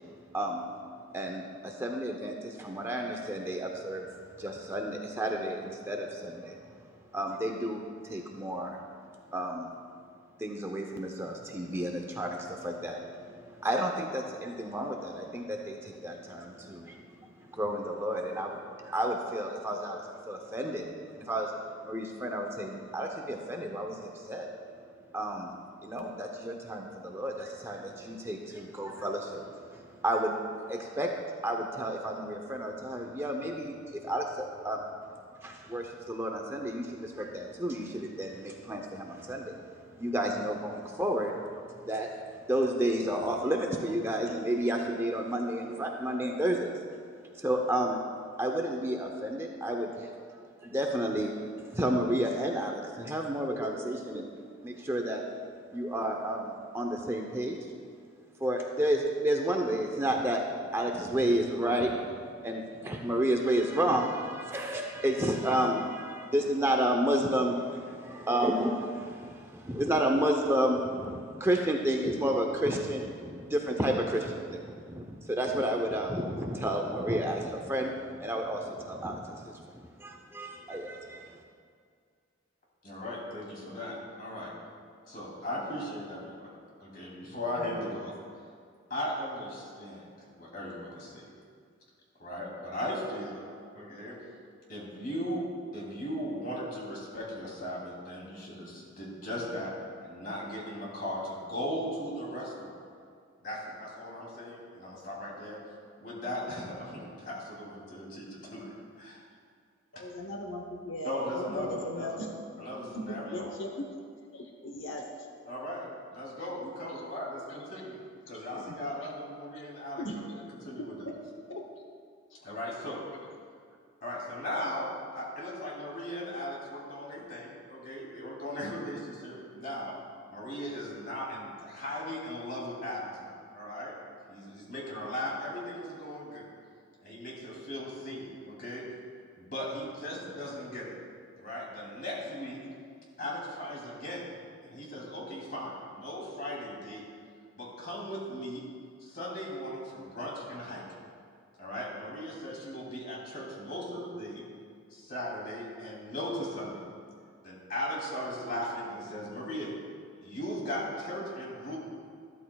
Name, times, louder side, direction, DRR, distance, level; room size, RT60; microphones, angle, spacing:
voice 1, 1.1-4.1 4.4-6.5 7.1-8.8 9.3-9.7 10.4-17.1 17.5-20.9 21.1-21.5 21.8-24.5 25.1-25.5 25.8-30.3 30.7-33.7 34.0-34.9 35.4-39.6 40.0-41.3 41.8-42.1 42.5-46.7 47.4-48.0 48.4-50.1 50.6-51.3 51.7-55.2 55.7-57.6 58.4-60.4 60.7-79.6 80.0-81.3, right 1 dB, 15° right, 2 dB, 0.6 m, -31 dB
voice 2, 82.8-84.5 85.1-86.5 86.8-88.1 88.9-91.2 92.2-94.1 94.7-95.5 95.7-99.7 100.0-102.8 103.4-105.6 106.0-108.7 109.0-109.2 109.9-110.0 111.0-112.2 112.6-113.5 115.4-118.0 118.3-121.0 122.4-123.0 124.0-124.9 125.1-129.9 130.3-133.9 134.3-136.5 137.0-138.8 139.4-140.9 141.4-142.6 143.2-144.3 144.6-147.0 147.5-148.6 149.0-150.8 151.6-154.4 154.9-156.8 157.4-159.7 160.2-161.8, left 1 dB, 45° left, -4 dB, 2.8 m, -38 dB
voice 3, 109.9-112.3 112.9-113.0 113.3-113.9 114.3-115.1 116.4-116.5 118.7-118.8 120.0-120.2 120.8-121.2 121.5-121.7 122.3-122.4, left 1 dB, 85° left, 2 dB, 0.9 m, -38 dB
13.0 x 12.5 x 2.3 m, 2.2 s
head